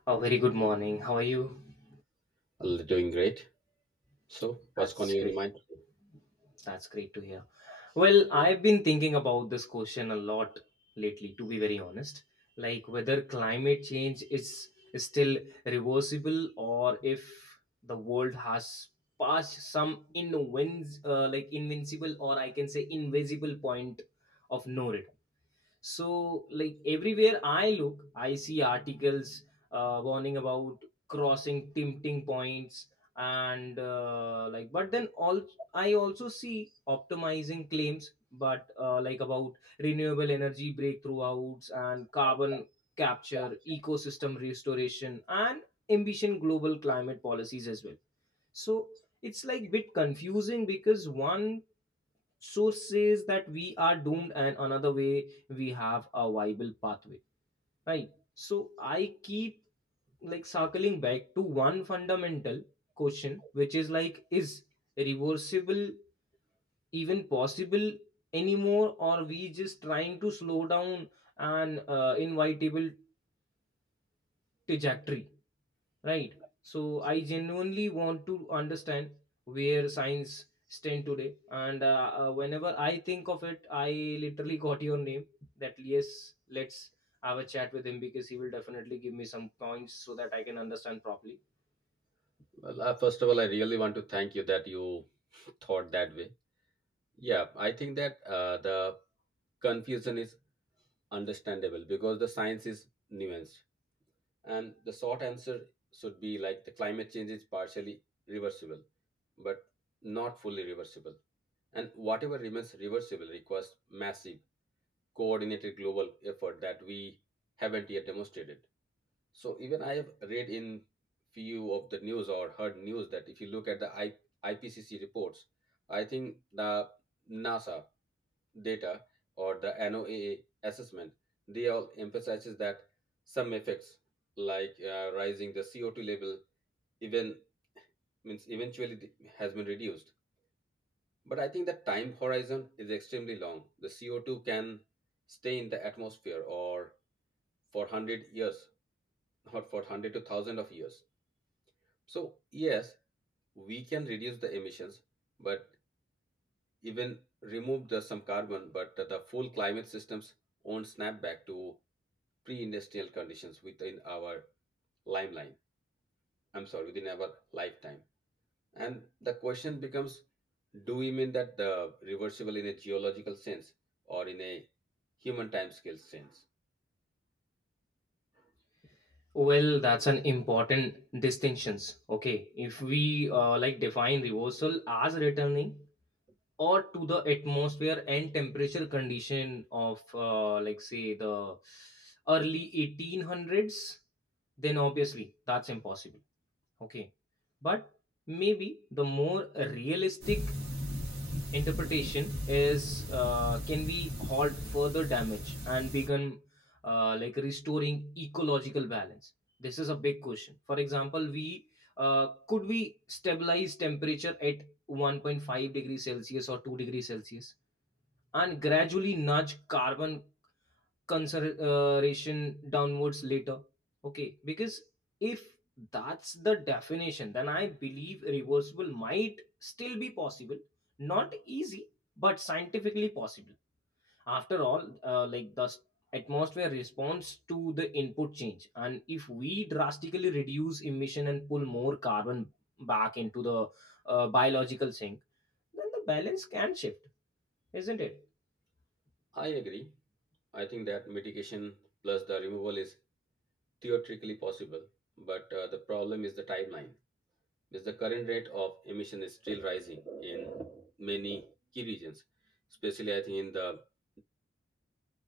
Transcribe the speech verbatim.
A very good morning. How are you? Well, doing great. So, what's on That's your great. mind? That's great to hear. Well, I've been thinking about this question a lot lately, to be very honest. Like whether climate change is, is still reversible or if the world has passed some invins, uh, like invincible or I can say invisible point of no return. So like everywhere I look I see articles uh, warning about crossing tempting points and uh, like but then all I also see optimizing claims but uh, like about renewable energy breakthroughs and carbon capture ecosystem restoration and ambition global climate policies as well. So it's like bit confusing because one source says that we are doomed and another way we have a viable pathway, right? So I keep like circling back to one fundamental question, which is like, is reversible even possible anymore, or we just trying to slow down an uh, inevitable trajectory, right? So I genuinely want to understand where science stand today, and uh, uh, whenever I think of it I literally got your name, that yes, let's have a chat with him because he will definitely give me some points so that I can understand properly. Well, uh, first of all, I really want to thank you that you thought that way. Yeah, I think that uh, the confusion is understandable because the science is nuanced. And the short answer should be like the climate change is partially reversible, but not fully reversible. And whatever remains reversible requires massive, coordinated global effort that we haven't yet demonstrated. So even I have read in few of the news or heard news that if you look at the I, IPCC reports, I think the NASA data or the NOAA assessment, they all emphasizes that some effects like uh, rising the C O two level even means eventually th- has been reduced. But I think the time horizon is extremely long. The C O two can stay in the atmosphere or for one hundred years or for one hundred to one thousand of years. So, yes, we can reduce the emissions, but even remove the, some carbon, but the full climate systems won't snap back to pre industrial conditions within our limeline. I'm sorry, within our lifetime. And the question becomes, do we mean that the reversible in a geological sense or in a human timescale sense? Well, that's an important distinctions. Okay, if we uh, like define reversal as returning or to the atmosphere and temperature condition of uh, like say the early eighteen hundreds, then obviously that's impossible. Okay, but maybe the more realistic interpretation is, uh, can we halt further damage and begin uh, like restoring ecological balance? This is a big question. For example, we uh, could we stabilize temperature at one point five degrees celsius or two degrees celsius and gradually nudge carbon consideration downwards later? Okay, because if that's the definition, then I believe reversible might still be possible, not easy but scientifically possible. After all, uh, like the s- atmosphere responds to the input change, and if we drastically reduce emission and pull more carbon back into the uh, biological sink, then the balance can shift, isn't it? I agree. I think that mitigation plus the removal is theoretically possible, but uh, the problem is the timeline. Because the current rate of emission is still rising in many key regions, especially I think in the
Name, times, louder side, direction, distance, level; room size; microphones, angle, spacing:
voice 1, 0.1-1.7 4.8-5.3 6.7-10.6 11.0-12.2 12.6-14.7 14.9-17.5 17.8-18.8 19.2-23.9 24.5-25.1 25.8-29.4 29.7-30.8 31.1-32.8 33.2-42.6 43.0-47.9 48.5-51.6 52.4-57.2 57.9-58.1 58.4-59.5 60.2-62.6 63.0-64.6 65.0-66.0 66.9-68.0 68.3-71.1 71.4-73.0 74.7-75.3 76.0-76.4 76.6-79.1 79.5-80.4 80.7-85.2 85.6-86.9 87.2-91.4 179.3-185.8 186.6-194.0 194.6-196.1 196.9-197.1 197.6-197.9 198.3-200.5 201.5-206.4 206.8-209.2 209.6-211.6 212.0-217.5 218.3-220.2 221.1-223.6 224.0-224.8 225.2-225.5 225.8-229.3 229.6-230.6 231.0-231.8 232.2-233.4 234.3-235.8 236.1-242.5 242.8-245.2 245.7-247.0 247.7-248.2, left 1 dB, 15° left, 0.6 m, -32 dB
voice 2, 2.6-3.5 4.3-5.9 42.2-42.6 43.3-43.8 92.6-96.3 97.2-99.0 99.6-100.4 101.1-102.8 103.1-103.6 104.4-105.7 105.9-108.0 108.3-108.8 109.4-109.6 110.0-111.2 111.7-114.4 115.1-117.1 117.6-118.6 119.3-120.8 121.3-124.2 124.4-125.4 125.9-127.0 127.3-127.9 128.5-129.0 129.4-131.1 131.5-132.8 133.3-133.9 134.4-136.4 137.0-137.4 137.8-137.9 138.2-140.0 141.3-144.8 145.4-146.9 147.7-148.6 149.4-151.0 152.1-152.9 153.6-155.0 155.4-155.7 156.8-160.3 160.6-161.8 162.5-164.5 165.1-165.5 166.5-168.0 168.8-170.2 170.7-173.7 174.1-174.7 175.2-176.4 249.3-249.9 250.5-251.8 252.0-252.9 253.8-254.9 255.2-256.9 257.7-262.2 262.8-263.8, right 4 dB, 20° right, 1.2 m, -36 dB
sound 1, 200.2-206.1, left 1 dB, 50° right, 1.1 m, -37 dB
2.4 x 2.3 x 2.5 m
head